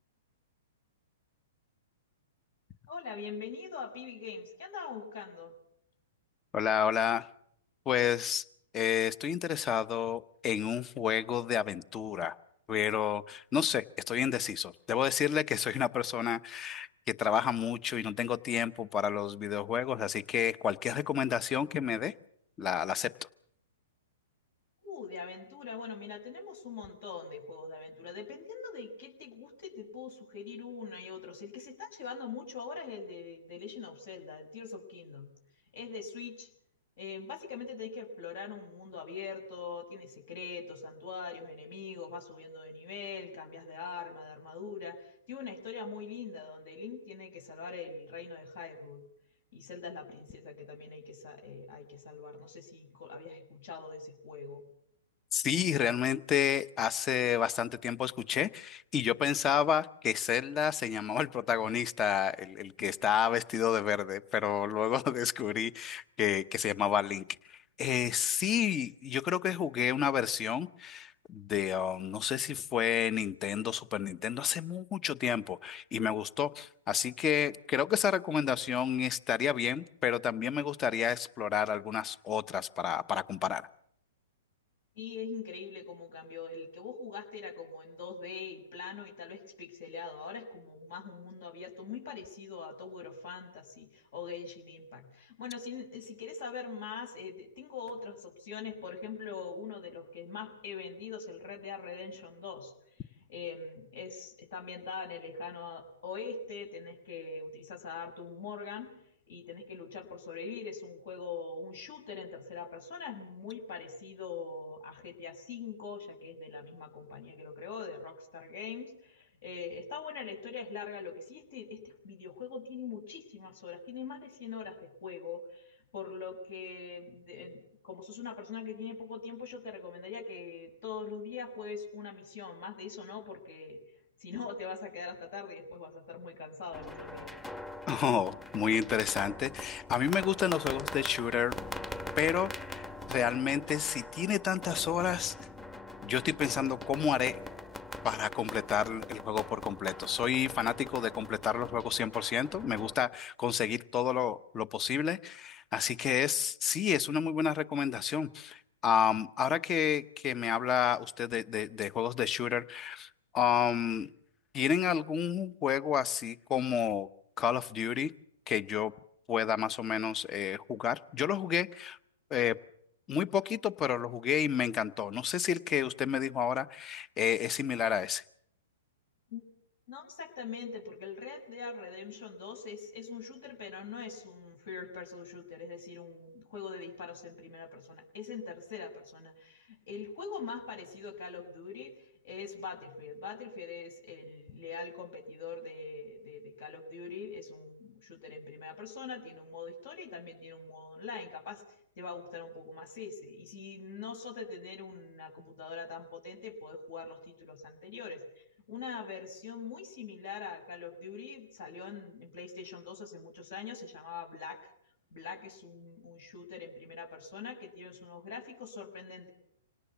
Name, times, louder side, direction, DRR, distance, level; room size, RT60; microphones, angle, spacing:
voice 1, 2.9-5.5 24.8-35.3 35.7-36.5 37.0-49.0 49.5-54.7 84.9-109.0 109.3-133.8 134.2-137.3 179.3-179.4 179.9-201.6 202.0-214.7 215.1-219.3, left 5 dB, 65° left, 4 dB, 6.3 m, -43 dB
voice 2, 6.5-7.3 7.9-8.4 8.7-12.4 12.7-22.1 22.6-23.1 55.3-83.6 137.9-141.6 142.2-145.3 146.0-147.4 148.0-163.1 163.3-164.1 164.5-167.1 167.4-168.1 168.5-168.9 169.3-172.0 172.3-172.6 173.1-178.2, left 9 dB, 25° left, 17 dB, 0.9 m, -30 dB
Raining Drops in Sheet Metal, 136.7-153.0, left 2 dB, 5° left, 1.1 m, -42 dB
26.5 x 18.5 x 7.2 m, 0.71 s
hypercardioid pair, 125°, 0 cm